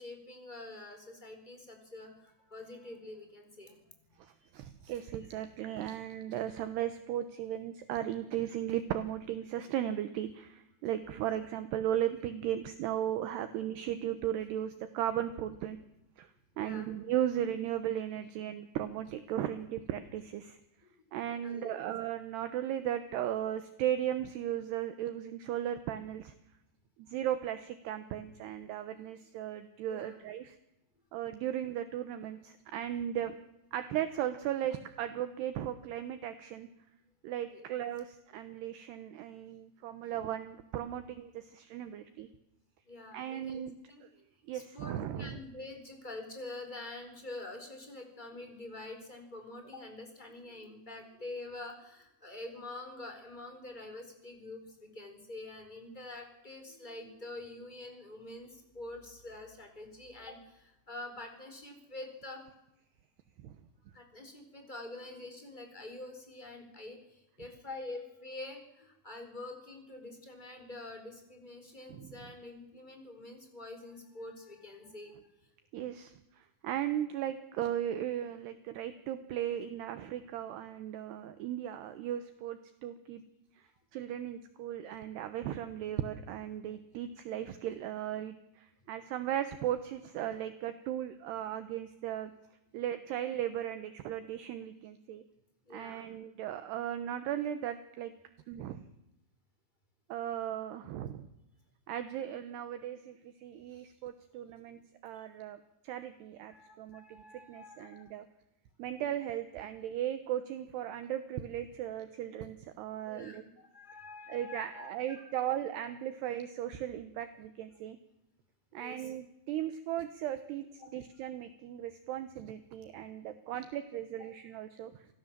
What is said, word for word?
shaping uh, society subs- uh, positively, we can say. Yes, exactly. And uh, somewhere sports events are increasingly promoting sustainability. Like, for example, Olympic Games now have initiative to reduce the carbon footprint and Yeah, use renewable energy and promote eco-friendly practices. uh, And yes. uh, not only that, uh, stadiums use uh, using solar panels, zero plastic campaigns, and awareness uh, du- Yeah, drives uh, during the tournaments. And uh, athletes also like advocate for climate action, like yes. Klaus emulation in Formula One, promoting the sustainability. Yeah, we can And say yes, sports can bridge cultural and so- social economic divides and promoting understanding and impact uh, among uh, among the diversity groups, we can say, and interactives like the U N Women's Sports uh, Strategy and uh, partnership with uh, partnership with organizations like I O C and I- FIFA are working to discriminate uh, discriminations and implement women's voice in sports, we can say. yes, and like uh, uh, like right to play in Africa and uh, India use sports to keep children in school and away from labor, and they teach life skill. Uh, it, and somewhere sports is uh, like a tool uh, against the la- child labor and exploitation, we can say. Yeah, And uh, uh, not only that, like uh, as uh, nowadays, if we see esports tournaments are uh, charity apps promoting fitness and uh, mental health, and A I coaching for underprivileged uh, children's uh, yeah, like it, uh, it all amplifies social impact, we can say. yes. And team sports uh, teach decision making, responsibility, and the conflict resolution also.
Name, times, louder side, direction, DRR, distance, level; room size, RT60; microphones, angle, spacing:
voice 1, 0.0-4.3 11.0-11.2 16.5-16.9 21.4-21.8 29.0-29.1 29.9-30.2 37.5-37.6 40.0-40.1 42.9-44.0 44.5-62.4 63.9-75.2 95.7-96.1 104.7-104.8 106.5-108.1 113.1-115.2 118.7-119.1 120.8-120.9 124.2-124.3, left 2 dB, 10° left, 5 dB, 4.0 m, -46 dB
voice 2, 4.2-15.8 16.2-16.3 16.6-20.6 21.1-26.3 27.0-30.6 31.1-33.4 33.7-36.7 37.2-42.3 43.1-44.1 44.5-45.4 63.4-63.5 71.9-72.1 75.7-83.2 83.9-92.3 92.7-95.2 95.7-98.1 98.5-98.8 100.1-101.3 101.9-105.6 105.8-108.3 108.8-113.4 114.3-118.0 118.7-125.1, right 11 dB, 70° right, 11 dB, 2.8 m, -36 dB
27.5 x 17.5 x 7.5 m, 0.90 s
omnidirectional pair, 5.5 m